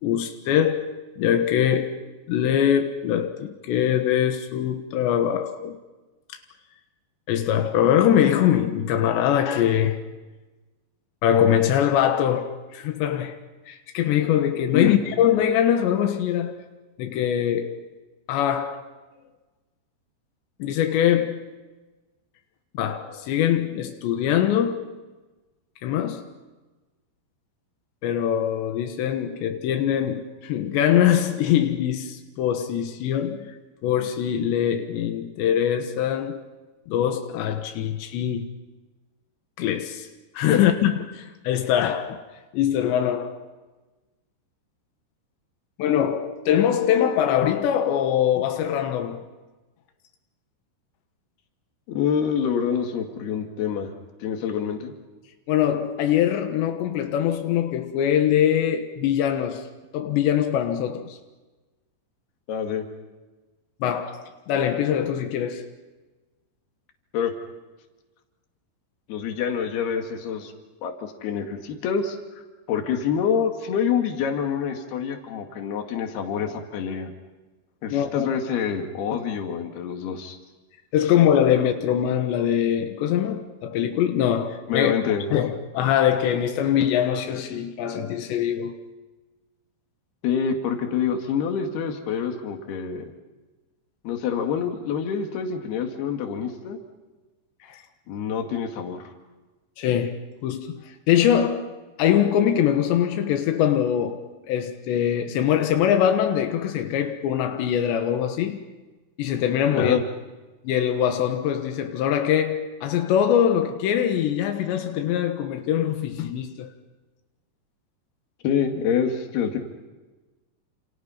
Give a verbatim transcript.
usted, ya que le platiqué de su trabajo. Ahí está. Pero algo me dijo mi, mi camarada que para convencer al vato, es que me dijo de que no hay dinero, no hay ganas o algo así era. De que, ah, dice que, va, siguen estudiando, ¿qué más? Pero dicen que tienen ganas y disposición por si le interesan dos achichicles. Ahí está. Listo, hermano. Bueno, ¿tenemos tema para ahorita o va a ser random? Uh, la verdad no se me ocurrió un tema. ¿Tienes algo en mente? Bueno, ayer no completamos uno que fue el de villanos, top villanos para nosotros. Ah, sí. Va, dale, empieza tú si quieres. Pero los villanos, ya ves esos patos que necesitas, porque si no, si no hay un villano en una historia, como que no tiene sabor esa pelea. Necesitas no. ver ese odio entre los dos. Es como la de Metroman, la de... ¿Cómo se llama? ¿La película? No. Me... Ajá, de que necesitan villanos sí o sí para sentirse vivo. Sí, porque te digo, si no la historia de superhéroes como que no se arma. Bueno, la mayoría de historias en general, si no antagonista, no tiene sabor. Sí, justo. De hecho, hay un cómic que me gusta mucho que es de cuando este, se, muere, se muere Batman, de, creo que se cae por una piedra o algo así, y se termina muriendo. Ajá. Y el Guasón pues dice, pues ahora qué, hace todo lo que quiere y ya al final se termina de convertir en un oficinista. Sí, es, fíjate,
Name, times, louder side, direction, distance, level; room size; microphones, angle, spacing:
voice 1, 0.0-2.0 2.3-5.8 7.3-10.0 11.2-13.4 13.7-16.6 17.0-17.8 18.3-18.8 20.6-21.5 22.8-24.9 25.8-26.3 28.0-33.5 33.8-36.4 36.9-38.5 39.6-40.1 40.4-42.2 42.5-43.5 45.8-49.3 55.5-59.7 59.9-61.2 63.8-65.7 77.9-78.3 80.9-84.9 85.3-88.9 97.6-97.8 99.8-108.6 109.2-110.0 110.6-116.7, left 10 dB, 90° left, 3.6 m, -23 dB
voice 2, 51.9-53.9 54.2-54.9 62.5-62.9 67.1-67.3 69.1-70.5 70.8-72.2 72.7-77.1 77.8-80.4 84.7-85.3 90.2-93.1 94.0-96.8 98.1-99.1 109.7-110.0 118.4-119.6, left 7 dB, 70° left, 4.1 m, -26 dB
29.5 x 28.0 x 5.8 m
omnidirectional pair, 4.9 m